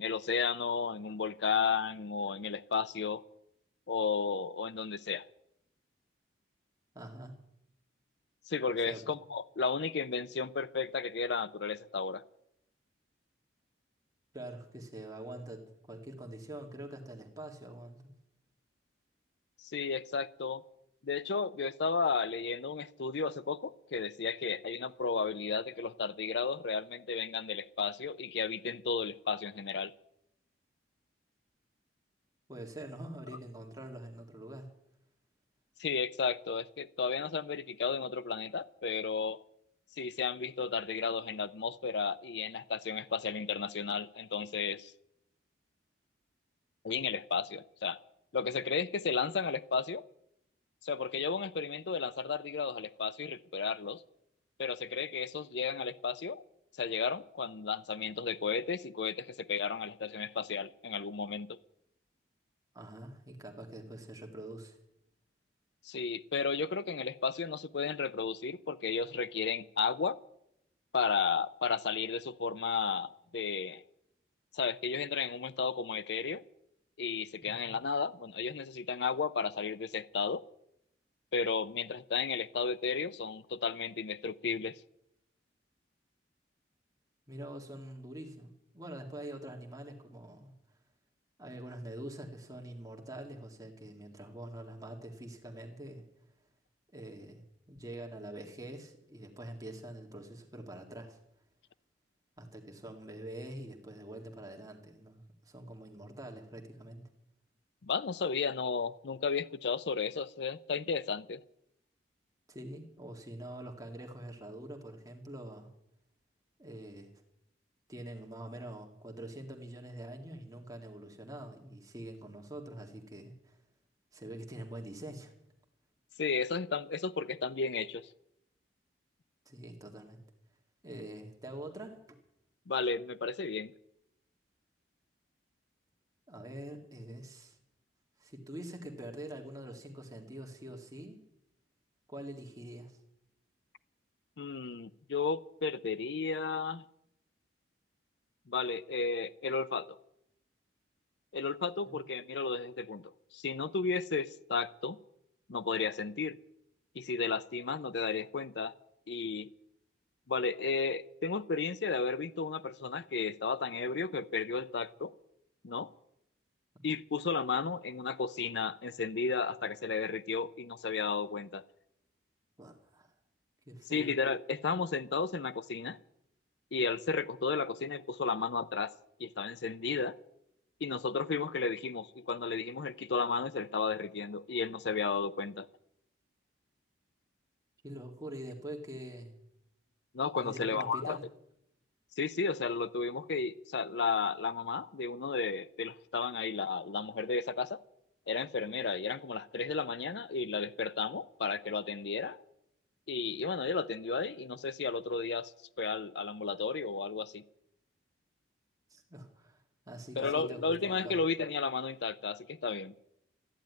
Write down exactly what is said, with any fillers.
en el océano, en un volcán o en el espacio o, o en donde sea. Ajá. Sí, porque es Sí. como la única invención perfecta que tiene la naturaleza hasta ahora. Claro, que se aguanta cualquier condición, creo que hasta el espacio aguanta. Sí, exacto. De hecho, yo estaba leyendo un estudio hace poco que decía que hay una probabilidad de que los tardígrados realmente vengan del espacio y que habiten todo el espacio en general. Puede ser, ¿no? Habría que encontrarlos en otro lugar. Sí, exacto. Es que todavía no se han verificado en otro planeta, pero sí se han visto tardígrados en la atmósfera y en la Estación Espacial Internacional. Entonces, y en el espacio. O sea, lo que se cree es que se lanzan al espacio. O sea, porque yo hago un experimento de lanzar tardígrados al espacio y recuperarlos, pero se cree que esos llegan al espacio, o sea, llegaron con lanzamientos de cohetes y cohetes que se pegaron a la estación espacial en algún momento. Ajá, y capaz que después se reproduce. Sí, pero yo creo que en el espacio no se pueden reproducir porque ellos requieren agua para, para salir de su forma de, sabes, que ellos entran en un estado como etéreo y se quedan en la nada. Bueno, ellos necesitan agua para salir de ese estado, pero mientras están en el estado etéreo son totalmente indestructibles. Mirá vos, son durísimos. Bueno, después hay otros animales como... Hay algunas medusas que son inmortales, o sea que mientras vos no las mates físicamente, eh, llegan a la vejez y después empiezan el proceso pero para atrás, hasta que son bebés y después de vuelta para adelante, ¿no? Son como inmortales prácticamente. Va, no sabía, no, nunca había escuchado sobre eso, o sea, está interesante. Sí, o si no, los cangrejos herradura, por ejemplo, eh, tienen más o menos cuatrocientos millones de años y nunca han evolucionado y siguen con nosotros, así que se ve que tienen buen diseño. Sí, esos están, esos porque están bien hechos. Sí, totalmente. Eh, ¿te hago otra? Vale, me parece bien. A ver, es... Si tuvieses que perder alguno de los cinco sentidos sí o sí, ¿cuál elegirías? Mm, yo perdería, vale, eh, el olfato. El olfato porque míralo desde este punto. Si no tuvieses tacto, no podrías sentir. Y si te lastimas, no te darías cuenta. Y, vale, eh, tengo experiencia de haber visto una persona que estaba tan ebrio que perdió el tacto, ¿no? Y puso la mano en una cocina encendida hasta que se le derritió y no se había dado cuenta. Guau, qué Sí, feo. literal, estábamos sentados en la cocina y él se recostó de la cocina y puso la mano atrás y estaba encendida. Y nosotros fuimos que le dijimos, y cuando le dijimos, él quitó la mano y se le estaba derritiendo y él no se había dado cuenta. Qué locura. Y después que No, lo cuando se llevaron al levantó, hospital. sí, sí, o sea, lo tuvimos que ir, o sea, la, la mamá de uno de, de los que estaban ahí, la, la mujer de esa casa, era enfermera y eran como las tres de la mañana y la despertamos para que lo atendiera y, y bueno, ella lo atendió ahí y no sé si al otro día fue al, al ambulatorio o algo así. Así que Pero sí, lo- está la última vez que lo complicado. vi tenía la mano intacta, así que está bien.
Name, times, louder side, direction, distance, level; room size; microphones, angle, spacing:
voice 1, 0.0-3.2 3.9-5.3 8.5-12.2 19.6-20.6 21.0-29.9 35.8-39.4 40.0-44.9 46.8-48.0 48.3-50.0 50.8-54.0 54.6-56.4 56.8-61.6 65.8-70.2 70.9-73.8 74.5-76.4 77.0-80.4 81.3-84.8 107.8-111.4 126.2-128.1 132.7-133.7 144.4-146.8 148.5-149.9 151.3-153.0 153.3-155.0 155.5-156.4 157.0-158.7 159.1-159.5 160.3-165.1 165.6-165.9 166.8-171.6 173.9-176.0 176.7-178.9 179.2-180.2 180.8-185.7 190.1-191.2 192.2-197.8 198.3-202.4 203.1-205.5 205.8-207.4 210.2-212.9, left 5 dB, 65° left, 0.5 m, -33 dB
voice 2, 6.9-7.4 8.9-9.1 14.3-15.6 15.9-18.1 32.5-34.7 62.7-64.8 77.5-77.8 87.3-90.5 91.4-96.0 96.9-101.2 102.4-107.1 112.5-115.7 116.6-117.1 117.9-123.6 124.1-125.3 129.5-130.2 130.8-132.2 136.3-137.6 138.2-141.2 142.1-143.0 151.9-152.1 166.8-166.9 172.6-173.1 173.7-174.1 187.8-189.4 190.4-191.2 208.9-211.2, right 1 dB, 20° right, 1.9 m, -45 dB
14.0 x 10.5 x 9.5 m
head